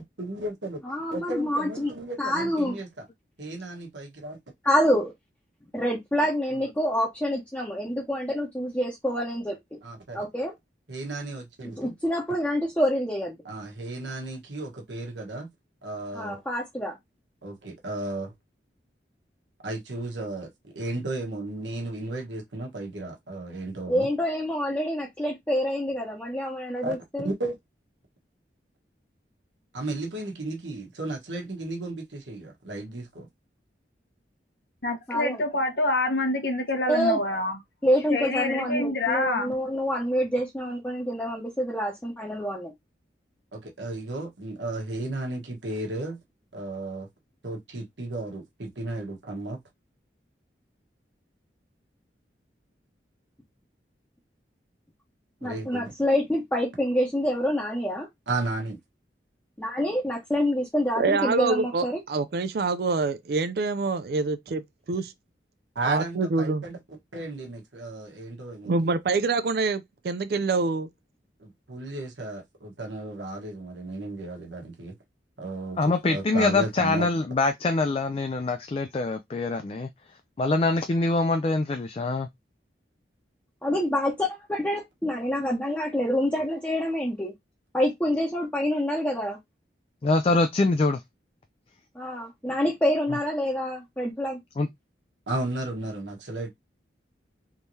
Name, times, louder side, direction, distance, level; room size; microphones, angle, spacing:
voice 1, 0.0-0.8 1.1-3.0 3.4-4.4 9.8-10.2 10.9-11.9 13.4-15.5 15.8-16.4 17.4-18.3 19.6-24.1 26.8-26.9 27.2-27.5 29.7-33.3 43.5-46.2 46.5-47.1 47.4-49.6 55.4-55.9 58.3-58.8 65.7-66.8 67.1-68.9 71.4-74.9 75.4-77.1 95.3-96.5, right 2 dB, 90° right, 1.3 m, -34 dB
voice 2, 0.8-1.9 2.2-2.8 4.6-5.1 5.7-9.8 10.1-10.5 11.8-13.4 16.1-17.0 23.9-27.3 35.1-35.4 36.9-37.2 37.8-42.7 55.4-58.1 59.6-62.0 83.6-87.3 87.7-89.4 91.9-94.4, equal, 10° left, 0.8 m, -27 dB
voice 3, 34.8-37.6 38.1-39.6, left 2 dB, 65° left, 1.0 m, -26 dB
voice 4, 61.0-65.1 65.8-66.6 68.7-70.9, right 4 dB, 55° right, 0.4 m, -26 dB
voice 5, 75.8-79.9 80.4-82.3 90.0-91.0 94.6-94.7, left 3 dB, 30° left, 0.3 m, -24 dB
3.6 x 3.1 x 2.7 m
head